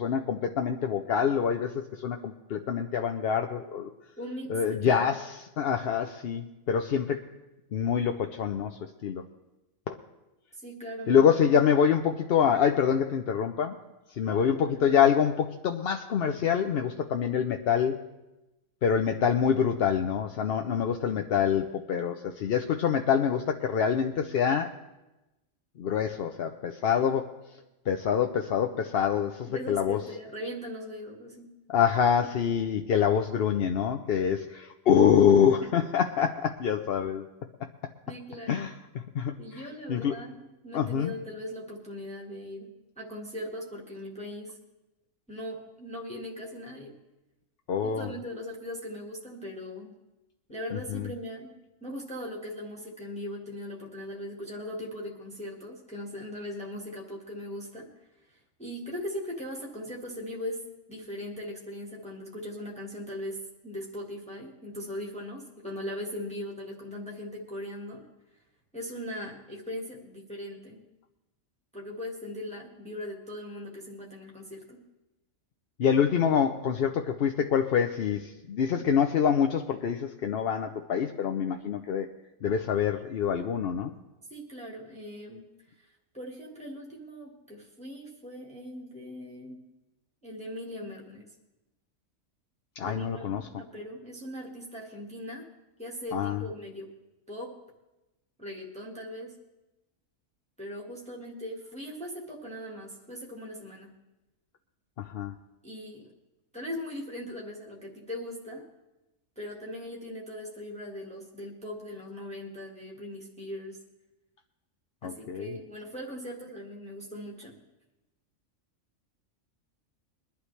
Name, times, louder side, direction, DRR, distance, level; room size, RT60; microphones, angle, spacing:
voice 1, 0.0-3.9 4.5-7.2 7.7-9.2 9.9-10.0 11.1-13.8 14.2-18.0 18.8-24.7 25.8-27.2 27.9-30.0 31.7-37.3 38.5-38.7 39.1-39.4 39.9-40.2 40.7-41.1 47.7-48.1 50.7-51.1 75.8-82.1 82.4-83.9 92.8-93.5 96.1-96.4 105.0-105.3 115.0-115.6, left 7 dB, 55° left, 4 dB, 0.7 m, -26 dB
voice 2, 4.2-5.2 10.6-11.6 14.2-14.9 26.9-27.1 29.5-31.5 38.1-38.6 39.4-44.6 45.3-46.9 47.8-49.9 50.5-51.5 51.8-57.9 58.3-68.0 68.7-70.8 71.7-74.8 84.3-85.4 85.8-85.9 86.1-89.6 90.2-91.3 92.8-95.5 95.8-96.9 97.3-97.5 98.4-99.3 100.6-103.9 105.6-106.1 106.5-108.7 109.3-113.8 115.0-117.6, left 1 dB, 5° left, -2 dB, 1.6 m, -39 dB
22.0 x 11.5 x 3.2 m, 1.0 s
omnidirectional pair, 1.4 m